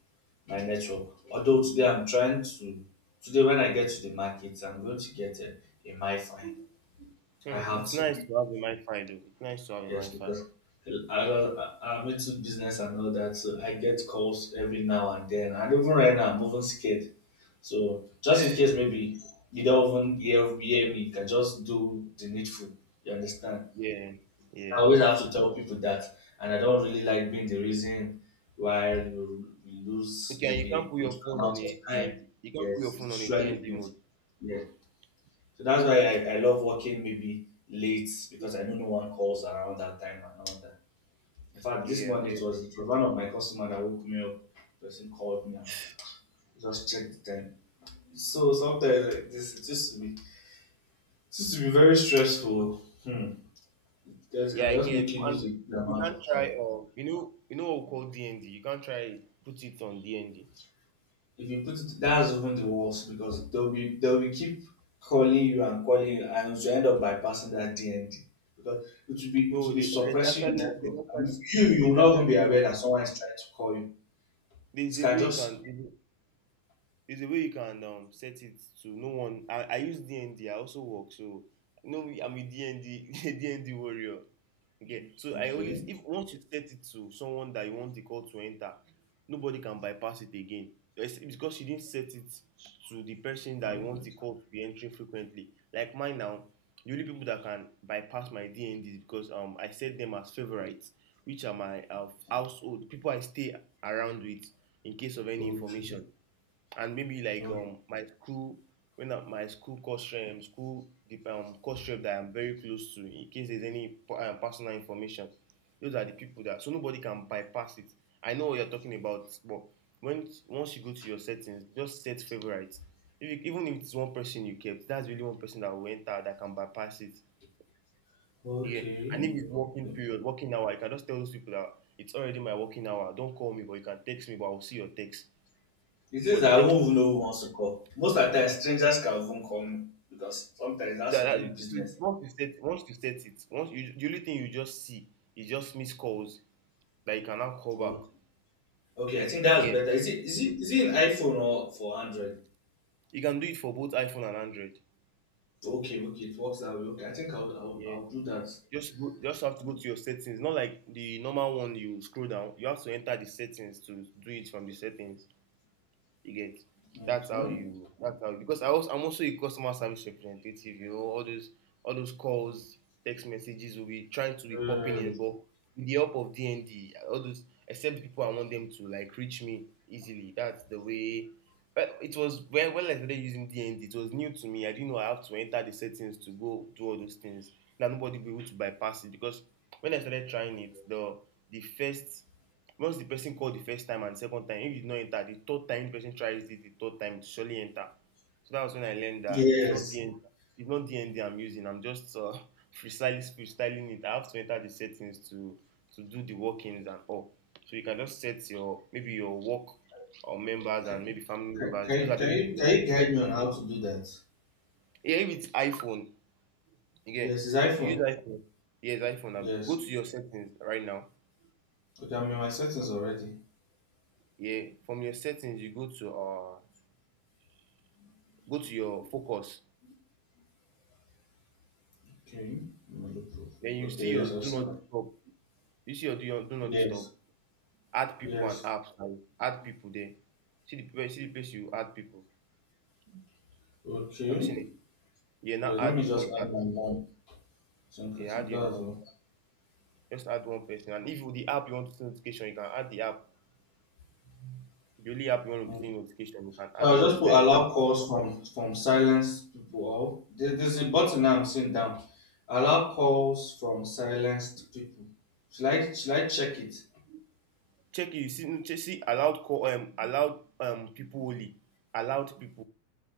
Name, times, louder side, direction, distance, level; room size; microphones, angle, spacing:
voice 1, 0.5-2.8 3.2-5.5 5.8-6.5 7.5-8.0 9.9-10.4 10.9-17.1 17.6-19.2 19.5-22.7 23.1-23.6 24.7-28.1 28.6-31.1 31.3-32.1 32.6-32.8 33.1-33.8 34.4-34.7 35.6-37.4 37.7-40.7 41.6-44.4 44.8-45.7 46.0-46.2 46.6-47.5 47.8-50.6 51.3-53.4 54.1-56.1 56.3-56.4 61.4-64.6 65.0-68.2 68.6-73.9 75.0-75.5 85.3-85.8 93.7-93.8 105.4-105.7 107.4-107.6 128.4-129.3 129.8-129.9 136.1-141.8 147.8-148.0 149.0-152.4 155.6-158.6 166.9-167.6 174.5-175.1 199.3-200.0 210.9-211.0 211.6-214.2 217.2-218.0 219.4-219.7 222.0-223.3 232.3-233.5 233.8-234.6 236.7-237.1 238.2-238.6 243.8-244.6 245.6-247.0 247.9-249.0 255.7-255.8 256.8-262.1 262.5-265.1 265.5-266.8, left 3 dB, 50° left, 2.6 m, -28 dB
voice 2, 7.5-10.3 11.3-11.4 13.9-14.0 18.3-18.6 23.8-24.2 24.5-24.8 30.3-32.1 32.4-33.9 34.5-34.7 38.4-38.8 41.8-42.5 45.7-46.0 52.6-52.7 54.5-55.5 55.9-60.5 69.5-71.4 71.8-72.6 74.7-75.9 77.1-78.6 78.8-81.4 81.8-84.2 84.8-88.8 89.3-90.7 91.0-95.5 95.7-96.5 96.9-100.8 101.3-104.5 104.8-106.0 106.7-108.6 109.0-115.3 115.8-117.9 118.2-119.7 120.0-122.7 123.2-127.1 128.6-135.3 136.3-136.7 141.1-145.1 145.4-146.4 147.1-148.1 149.5-149.8 153.1-154.7 157.8-158.0 158.7-165.2 166.3-166.6 167.1-171.5 171.8-172.8 173.1-175.4 175.8-181.3 181.8-187.5 187.8-189.4 189.8-191.2 191.5-192.1 192.8-197.9 198.5-199.4 199.7-200.2 200.6-202.5 202.7-205.6 205.9-207.3 207.7-209.8 210.1-212.7 215.0-216.1 217.1-217.4 217.8-218.4 218.8-221.1 224.4-226.6 228.5-229.6 233.6-235.1 235.9-237.1 237.9-240.1 240.7-242.2 243.1-243.3 244.3-244.7 245.4-246.5 248.2-248.9 250.1-253.2 254.4-254.7 255.0-256.9 257.2-257.4 263.2-263.3 264.5-264.7 267.1-267.2 267.9-271.5 271.9-272.6, right 12 dB, 90° right, 2.4 m, -35 dB
8.3 x 4.4 x 4.9 m
omnidirectional pair, 4.0 m